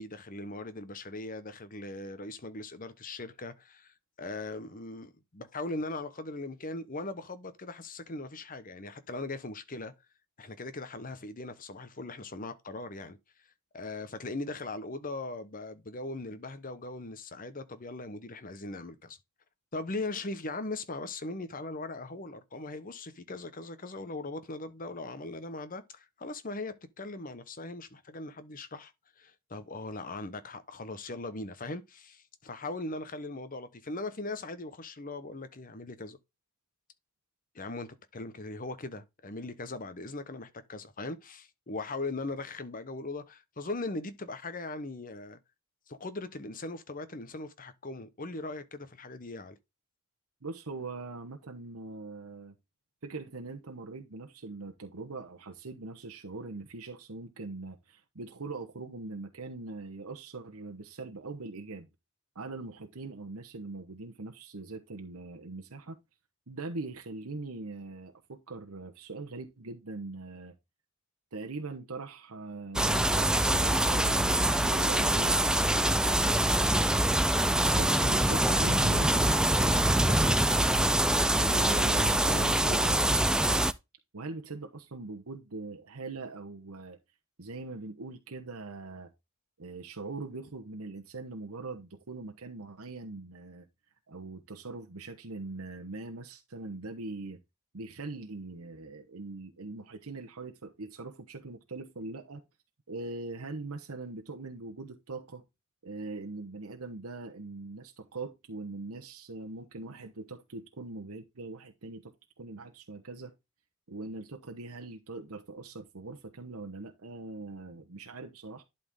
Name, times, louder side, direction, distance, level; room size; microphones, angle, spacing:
voice 1, 0.0-9.9 10.4-13.2 13.7-19.2 19.7-28.9 29.2-36.2 37.5-45.4 45.9-49.6, left 2 dB, 40° left, 1.0 m, -39 dB
voice 2, 50.4-52.6 53.0-61.9 62.3-66.0 66.5-70.5 71.3-75.6 77.5-80.4 81.4-83.0 84.1-87.0 87.4-89.1 89.6-93.7 94.1-97.4 97.7-102.4 102.9-105.4 105.8-113.3 113.9-118.6, right 3 dB, 80° right, 1.1 m, -41 dB
sound 1, 72.8-83.7, right 1 dB, 5° right, 0.3 m, -25 dB
11.5 x 4.3 x 3.6 m
head